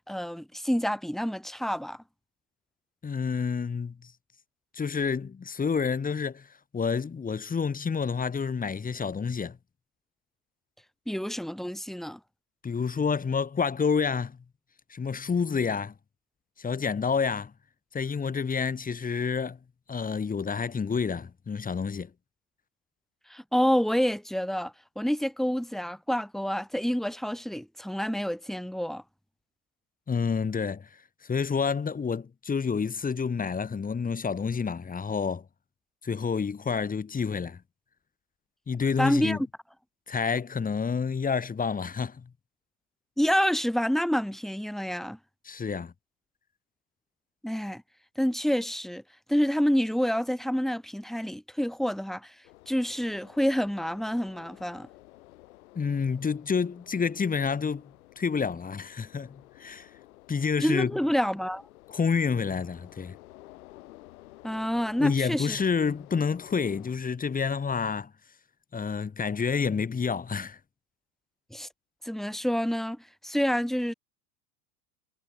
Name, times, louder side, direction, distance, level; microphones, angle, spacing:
voice 1, 0.1-2.0 11.1-12.2 23.3-29.0 39.0-39.5 43.2-45.2 47.4-47.8 48.2-49.0 49.3-52.3 52.7-54.9 60.6-61.6 64.4-65.6 71.5-71.7 72.0-73.9, equal, ahead, 1.7 m, -28 dB
voice 2, 3.0-4.1 4.7-6.5 6.7-9.6 12.6-14.4 14.9-15.9 16.6-17.5 17.9-19.6 19.9-22.1 30.1-30.9 31.3-35.4 36.0-37.6 38.7-39.4 40.1-42.3 45.4-45.9 55.7-59.9 60.3-60.9 61.9-63.1 65.0-68.1 68.7-70.6, left 5 dB, 20° left, 2.6 m, -29 dB
sound 1, 52.4-66.9, left 18 dB, 70° left, 4.1 m, -53 dB
hypercardioid pair, 95°, 44 cm